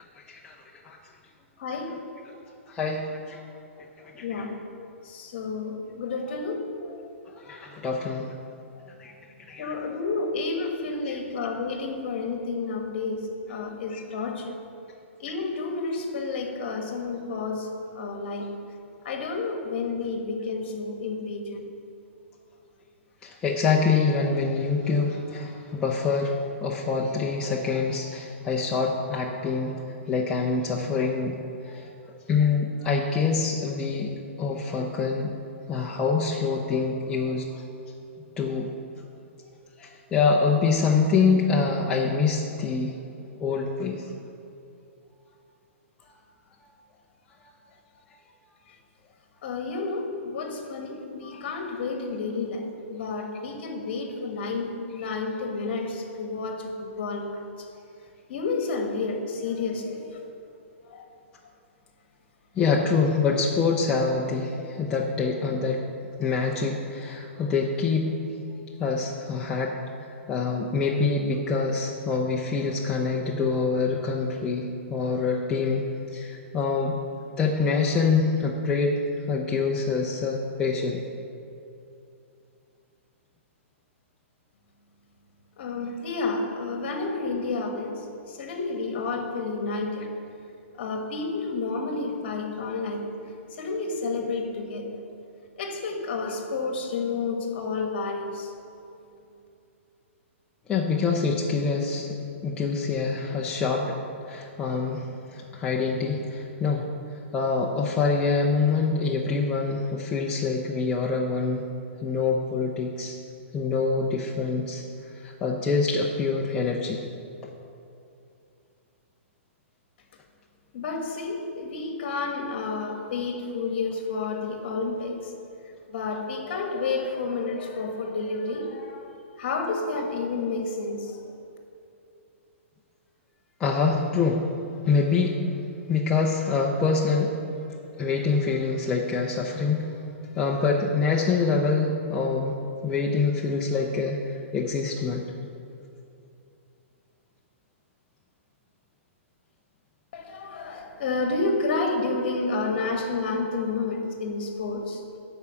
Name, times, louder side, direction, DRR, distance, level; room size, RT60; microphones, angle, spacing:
voice 1, 1.6-2.0 4.2-4.5 5.0-7.2 8.8-8.9 9.6-14.6 15.2-18.5 19.0-21.7 48.7-48.8 49.4-57.7 58.3-60.3 60.8-61.0 85.6-90.1 90.8-93.1 93.5-95.0 95.6-98.5 120.7-125.3 125.9-129.1 129.4-131.3 150.1-155.0, left 3 dB, 45° left, 3 dB, 1.5 m, -30 dB
voice 2, 2.7-3.4 4.0-4.4 7.5-8.3 9.0-9.1 9.5-9.7 11.1-11.2 18.4-18.5 23.2-26.3 26.6-29.8 30.1-31.4 31.6-31.9 32.3-35.3 35.7-37.6 38.4-38.7 39.8-43.0 43.4-44.0 62.6-65.8 66.2-68.1 68.8-69.8 70.3-75.9 76.1-76.9 77.4-78.9 79.3-81.0 100.7-102.2 102.4-104.0 104.3-106.9 107.3-111.7 112.0-113.2 113.5-114.8 115.2-117.0 133.6-134.5 134.8-135.5 135.9-137.4 138.0-139.9 140.4-142.6 142.8-145.2, left 4 dB, 10° left, -2 dB, 0.5 m, -25 dB
10.5 x 4.7 x 7.0 m, 2.6 s
hypercardioid pair, 165°, 7 cm